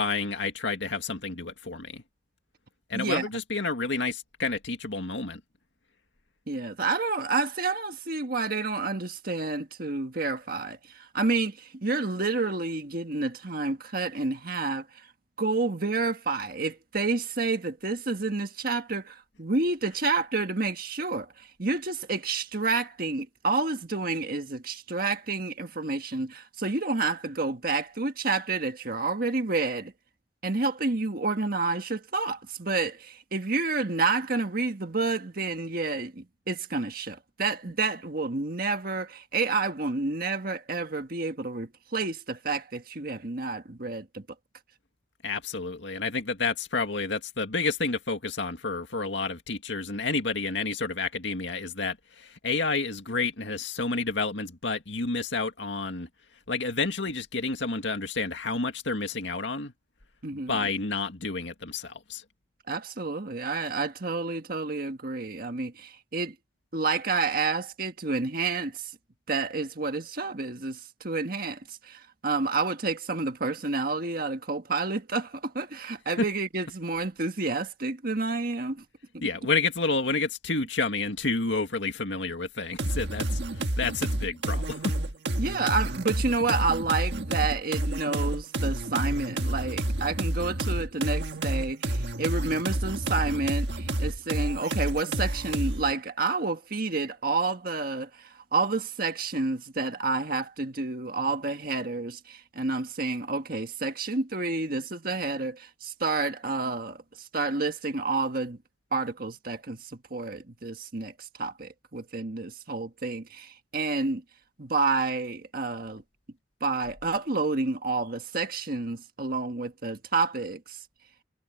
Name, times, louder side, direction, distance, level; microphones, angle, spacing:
voice 1, 0.0-2.0 2.9-5.4 45.2-56.1 56.5-59.7 60.3-62.2 76.2-76.3 79.2-84.9, left 3 dB, 85° left, 2.1 m, -30 dB
voice 2, 2.9-3.3 6.5-15.1 15.4-29.9 30.4-44.2 60.2-60.7 62.7-66.3 66.7-68.9 69.3-78.8 85.4-108.6 108.9-114.2 114.6-116.0 116.6-120.8, right 3 dB, 55° right, 1.6 m, -29 dB
sound 1, 82.8-95.9, right 1 dB, 70° right, 1.6 m, -29 dB
head